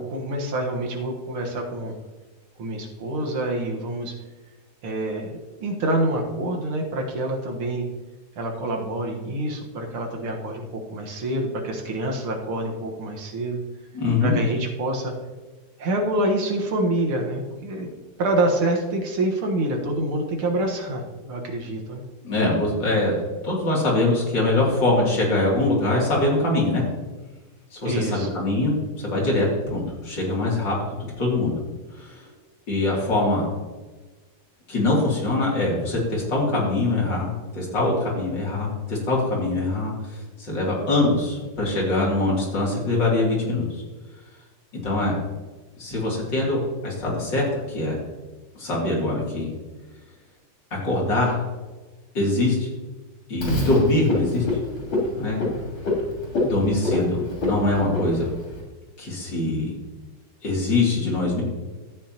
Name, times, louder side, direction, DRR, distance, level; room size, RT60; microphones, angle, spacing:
voice 1, 0.0-1.9 2.6-4.2 4.8-7.9 8.4-13.6 14.2-15.1 15.8-17.9 18.2-22.0 27.9-28.4, right 1 dB, 80° right, 1 dB, 2.3 m, -26 dB
voice 2, 13.9-14.3 22.2-23.1 23.4-26.8 27.7-31.5 31.9-32.2 32.7-33.6 34.7-43.8 44.8-45.2 45.8-48.0 48.6-49.5 50.7-51.4 52.2-52.7 53.3-54.4 55.2-55.4 56.4-58.3 59.0-59.8 60.4-61.4, left 2 dB, 60° left, -4 dB, 3.6 m, -23 dB
Frog, 53.4-58.6, left 2 dB, 80° left, 4.1 m, -27 dB
13.0 x 9.1 x 2.9 m, 1.2 s
omnidirectional pair, 2.3 m